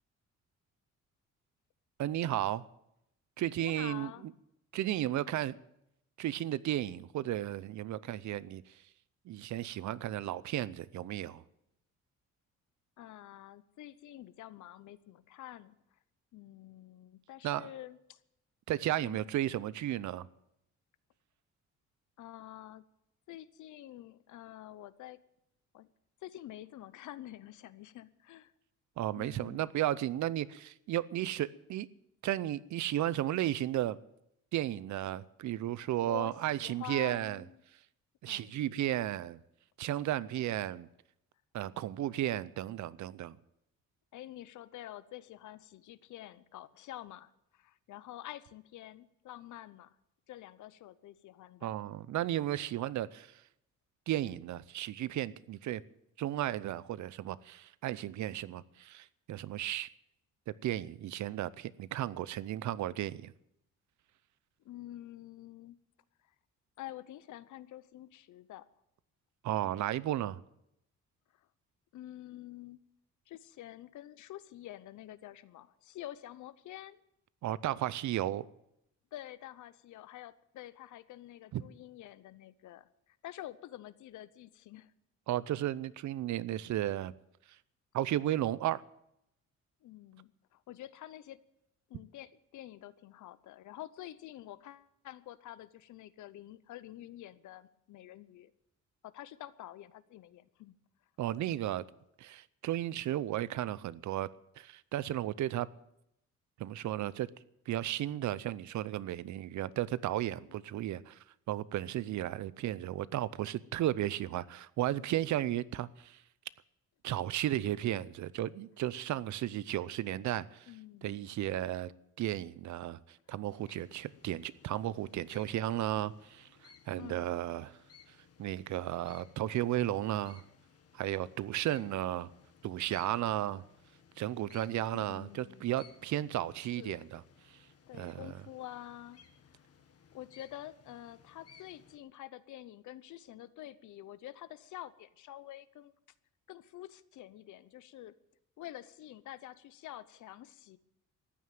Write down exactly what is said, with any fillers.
嗯，你好，最你好，近最近有没有看最新的电影，或者有没有看一些你以前喜欢看的老片子？有没有？啊、最近比较忙，没怎么看，嗯，但那是，在家有没有追什么剧呢？啊、最近，呃，我在，我最近没怎么看呢，我想一下，哦，没什么，那不要紧。那你有你选你在你你喜欢什么类型的电影呢？比如说我喜爱情欢，片、喜嗯，剧片、枪战片、呃恐怖片等等等等。哎，你说对了，我最喜欢喜剧片，搞笑嘛，然后爱情片，浪漫嘛，这两个是我最喜欢的。哦，那你有没有喜欢的电影呢？喜剧片你最钟爱的，或者什么爱情片什么？有什么喜的电影？以前的片你看过，曾经看过的电影？嗯，哎，我挺喜欢看周星驰的。哦，哪一部呢？嗯，之前跟舒淇演的那个叫什么《西游降魔篇》？哦，《大话西游》。对，《大话西游》，还有对，他还跟那个朱茵演的那个，但是我不怎么记得剧情。哦，就是那最近那那是《逃学威龙二》。嗯，我觉得他那些嗯电电影都挺好的。然后最近我看看过他的就是那个林和凌云演的《美人鱼》，哦，他是当导演，他自己没演。哦，那个周星驰我也看了很多，但是呢，我对他怎么说呢？这比较新的，像你说那个《美人鱼》啊，但他导演不主演，包括本世纪以来的片子，我倒不是特别喜欢，我还是偏向于他早期的一些片子，就就是上个世纪九十年代的嗯一些电影呢，《唐伯虎点秋点秋唐伯虎点秋香》啦嗯，and 那个《逃学威龙》啦。还有赌圣呢、赌侠呢、整蛊专家呢，就比嗯，较偏早期一是，点的。对，功夫啊，我觉得，呃，他最近拍的电影跟之前的对比，我觉得他的笑点稍微更更肤浅一点，就是为了吸引大家去笑，强行。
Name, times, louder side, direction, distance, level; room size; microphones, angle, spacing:
voice 1, 2.0-2.6 3.4-4.1 4.7-5.6 6.2-8.6 9.3-11.4 17.4-17.7 18.7-20.3 29.0-31.9 32.2-34.0 34.5-37.4 38.2-39.4 39.8-40.9 41.5-43.4 51.6-53.3 54.1-55.8 56.2-59.9 60.6-63.3 69.4-70.4 77.4-78.5 81.5-81.6 85.3-87.1 87.9-88.8 101.2-101.8 102.2-104.3 104.6-105.7 106.6-107.3 107.7-111.2 111.5-116.2 117.0-120.7 121.0-121.9 122.2-126.5 126.9-127.8 128.4-130.4 130.9-132.3 132.6-133.6 134.2-137.2 138.0-138.2, right 13 dB, 70° right, 0.7 m, -34 dB
voice 2, 3.6-4.3 13.0-16.0 16.3-18.2 19.0-19.3 22.2-22.8 23.3-25.2 25.7-25.9 26.2-28.5 29.2-29.6 35.8-37.6 38.2-38.5 44.1-49.9 50.3-51.7 64.6-65.8 66.8-68.7 71.9-72.8 73.3-77.0 79.1-84.9 89.8-91.4 91.9-98.5 99.0-100.8 110.5-110.6 120.7-121.4 127.0-127.6 134.9-135.8 136.6-137.0 137.9-139.2 140.1-145.9 146.5-148.2 148.6-150.8, left 14 dB, 80° left, 0.8 m, -48 dB
ornate hawk eagle, 123.4-142.0, left 7 dB, 55° left, 1.7 m, -61 dB
14.5 x 9.5 x 9.2 m
cardioid pair, 90°, 30 cm